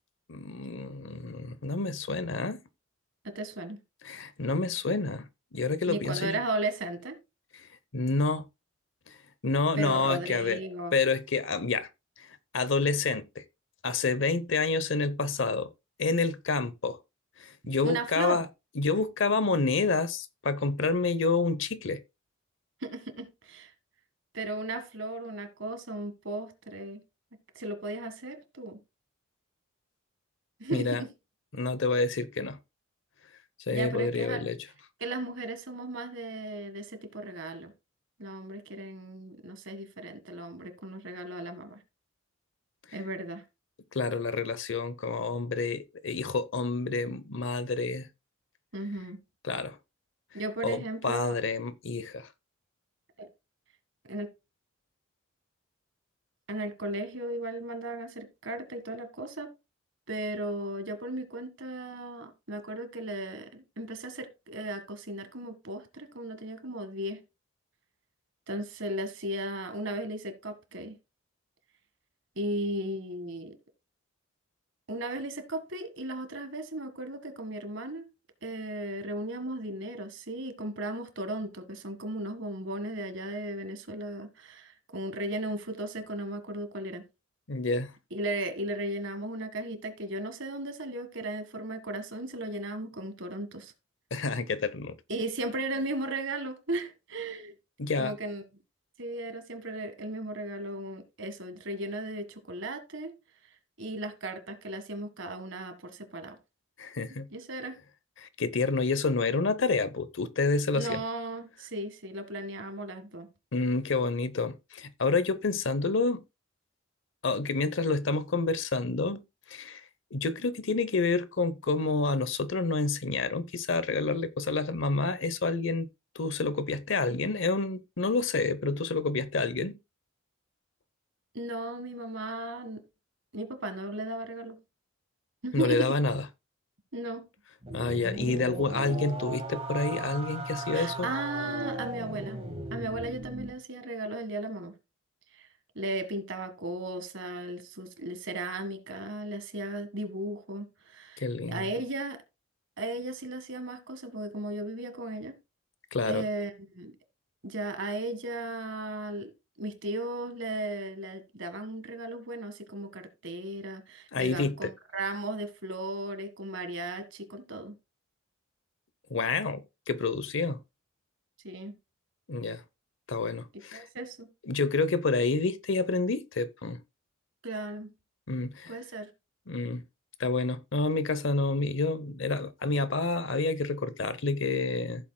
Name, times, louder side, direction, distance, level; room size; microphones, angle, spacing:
voice 1, 0.3-2.6 4.0-5.3 5.5-6.4 7.9-8.5 9.1-9.2 9.4-10.6 10.9-11.9 12.2-12.3 12.5-13.4 13.8-15.7 16.0-17.0 17.4-18.5 18.8-22.0 30.7-31.0 31.5-32.6 33.7-34.6 43.9-48.1 49.4-49.8 50.6-52.3 87.5-87.9 94.1-95.0 97.8-98.1 106.8-107.3 108.2-111.0 113.5-116.2 117.2-119.2 119.5-119.8 120.1-125.9 126.1-129.8 135.5-136.2 137.7-141.1 151.2-151.7 155.9-156.2 164.1-164.7 169.1-170.6 172.3-172.6 173.1-173.8 174.4-176.8 178.3-178.7 179.5-179.8 180.2-185.1, left 3 dB, 65° left, 0.8 m, -28 dB
voice 2, 3.2-3.8 5.9-7.2 9.8-10.9 17.8-18.4 22.8-23.7 24.3-27.0 27.6-28.8 30.6-31.1 33.7-34.4 35.0-37.7 38.2-41.8 42.9-43.4 48.7-49.2 50.3-51.4 53.2-53.3 54.1-54.3 56.5-59.5 60.1-67.2 68.5-71.0 72.4-73.6 74.9-78.1 78.4-87.0 88.1-93.7 95.1-97.5 98.0-98.4 99.0-103.2 103.8-106.4 107.3-107.8 110.7-113.3 131.3-132.9 133.3-134.6 135.4-135.9 136.9-137.3 140.7-142.4 142.7-144.7 145.4-145.5 145.8-151.2 151.5-152.2 152.8-155.3 156.1-156.9 157.4-159.3 159.6-167.8 171.4-171.7 173.7-174.3 177.4-177.9 178.7-179.1, right 1 dB, 65° right, 1.7 m, -36 dB
sound 1, 137.6-143.6, right 2 dB, 30° right, 1.7 m, -37 dB
15.0 x 7.4 x 2.3 m
head